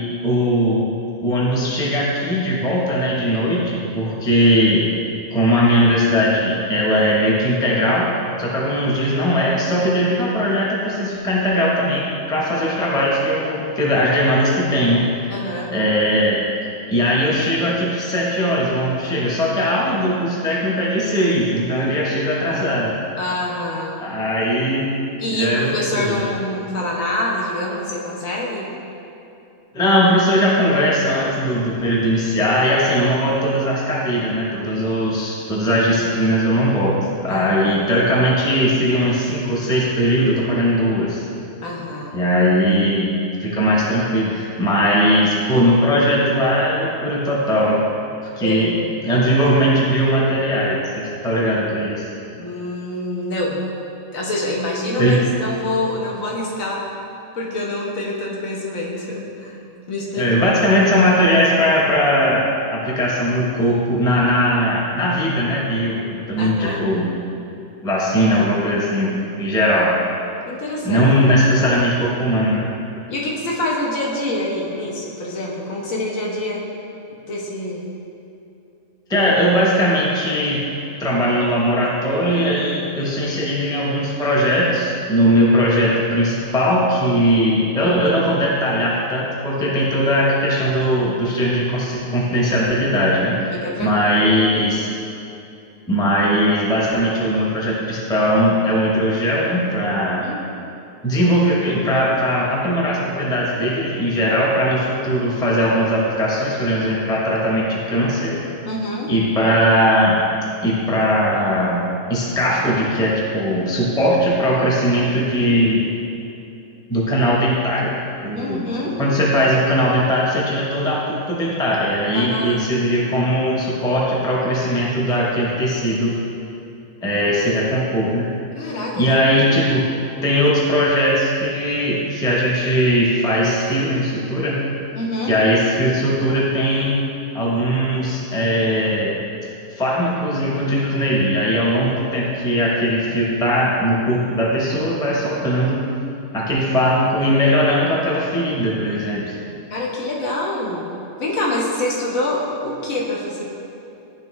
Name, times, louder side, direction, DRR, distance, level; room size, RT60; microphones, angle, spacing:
voice 1, 0.2-0.9 1.2-4.9 5.3-8.1 8.4-15.1 15.7-16.4 16.9-22.9 24.0-24.9 25.3-26.2 29.7-37.0 37.2-41.2 42.1-43.1 43.4-47.8 48.4-48.7 49.0-52.0 55.0-55.3 60.2-67.1 67.8-70.0 70.8-72.7 79.1-80.6 81.0-93.5 93.8-94.9 95.9-100.3 101.0-108.4 109.1-110.2 110.6-115.8 116.9-117.9 118.2-118.6 119.0-126.2 127.0-128.3 128.6-128.7 129.0-129.8 130.2-134.6 135.3-137.0 137.3-139.2 139.7-145.8 146.3-149.3, equal, 5° left, -4 dB, 0.6 m, -19 dB
voice 2, 15.3-15.8 23.2-24.0 25.2-28.7 37.3-37.7 41.6-42.2 48.4-49.1 52.4-53.6 54.1-56.9 57.3-60.3 66.4-66.8 70.5-71.1 73.1-76.6 77.3-77.8 79.2-79.3 93.5-94.1 100.2-100.4 108.6-109.1 118.3-119.0 122.1-122.6 128.6-129.5 129.8-130.0 134.9-135.4 149.7-150.9 151.2-153.4, left 1 dB, 75° left, -3 dB, 1.4 m, -26 dB
10.5 x 3.6 x 3.1 m, 2.8 s
omnidirectional pair, 1.4 m